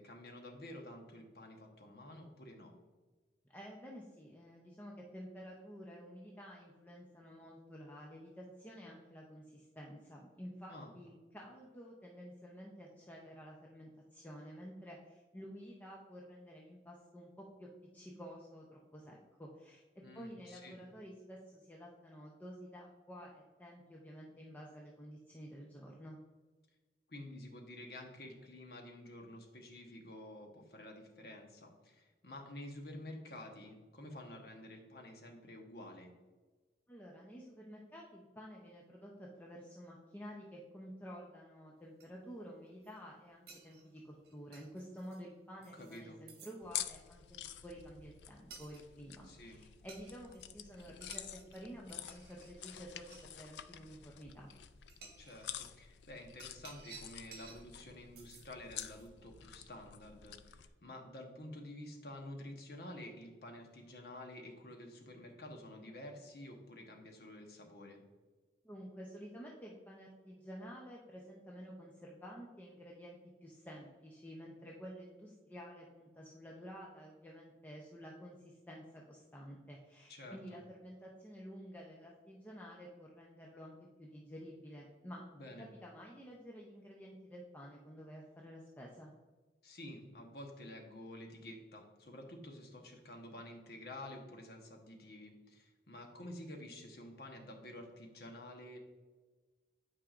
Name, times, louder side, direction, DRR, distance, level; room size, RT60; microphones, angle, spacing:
voice 1, 0.0-2.7 10.7-10.9 20.0-20.8 27.1-36.1 45.8-46.2 49.2-49.6 55.2-68.0 80.1-80.6 85.3-85.7 89.6-98.8, left 1 dB, 60° left, 3 dB, 1.0 m, -50 dB
voice 2, 3.4-19.8 20.1-26.2 36.9-54.5 68.6-85.2 85.6-89.1, equal, 10° left, -2 dB, 0.5 m, -51 dB
sound 1, 42.0-42.1 42.7-43.0 43.5-45.2 45.6-46.0 46.3-46.6 48.5-48.8 49.9-50.4 50.7-51.6 51.9-53.3 54.2-54.3 54.9-55.7 56.4-57.6 58.2-58.5 58.8-59.1, right 5 dB, 60° right, 1.1 m, -56 dB
Eating popcorn, 46.6-60.7, left 10 dB, 80° left, 0.4 m, -49 dB
8.8 x 4.7 x 2.5 m, 1.3 s
head